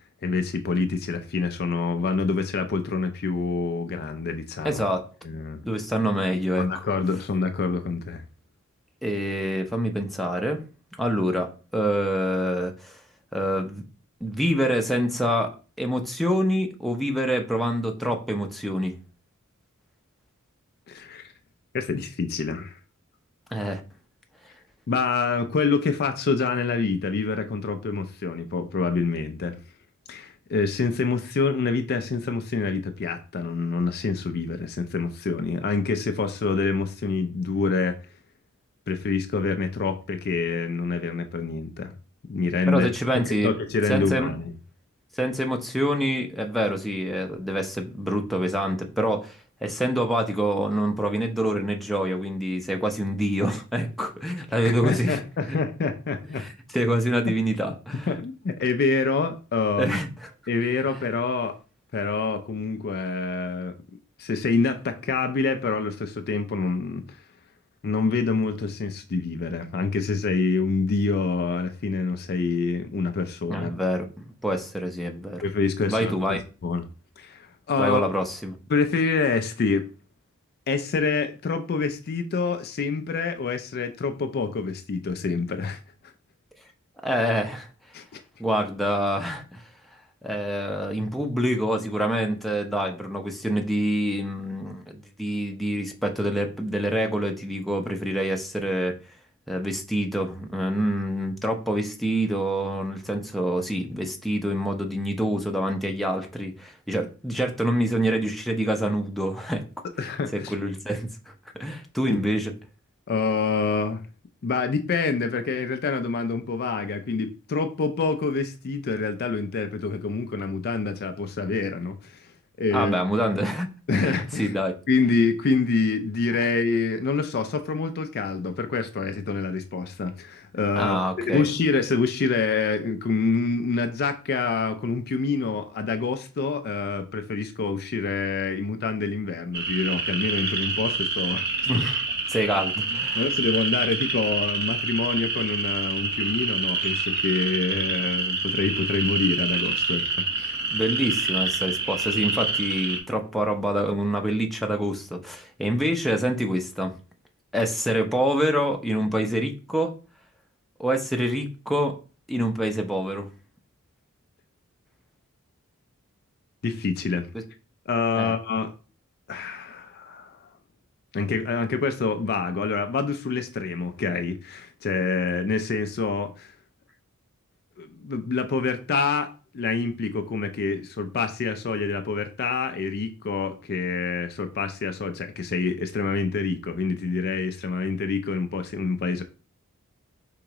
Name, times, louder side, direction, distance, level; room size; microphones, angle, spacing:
voice 1, 0.2-4.8 5.2-5.6 6.6-8.2 20.9-21.3 21.7-22.7 24.9-29.6 30.1-37.9 38.9-41.9 42.3-42.9 43.4-44.5 54.6-56.5 57.2-57.3 58.1-60.0 60.5-61.6 61.9-63.7 64.2-67.0 67.8-73.7 75.4-76.9 77.2-78.0 78.7-79.9 80.7-85.8 87.9-88.2 110.0-110.5 112.1-112.2 113.1-114.1 114.4-122.2 122.6-122.9 123.9-124.6 124.9-131.0 131.3-141.8 143.1-150.0 150.3-150.6 166.6-167.3 167.9-168.7 169.3-170.4 171.1-176.5 177.8-189.2, left 4 dB, 45° left, 0.4 m, -26 dB
voice 2, 4.6-5.0 5.6-6.7 9.0-10.6 11.0-13.0 13.3-13.8 14.2-15.5 15.8-18.9 23.5-23.8 42.7-43.6 43.9-44.3 45.1-49.4 49.6-55.2 55.4-55.6 56.4-58.1 59.8-60.1 73.5-75.4 75.8-76.4 77.8-78.6 87.0-87.7 88.4-89.6 90.2-99.0 99.5-109.6 110.3-111.3 111.6-112.5 122.7-123.7 123.9-124.7 130.8-131.4 141.7-142.0 142.3-143.2 150.7-156.9 157.5-159.9 160.8-161.9 162.3-163.3 168.2-168.3, equal, ahead, 0.6 m, -26 dB
Spring Peeper Frogs, 139.5-153.0, right 3 dB, 50° right, 1.0 m, -27 dB
4.7 x 3.7 x 3.0 m
head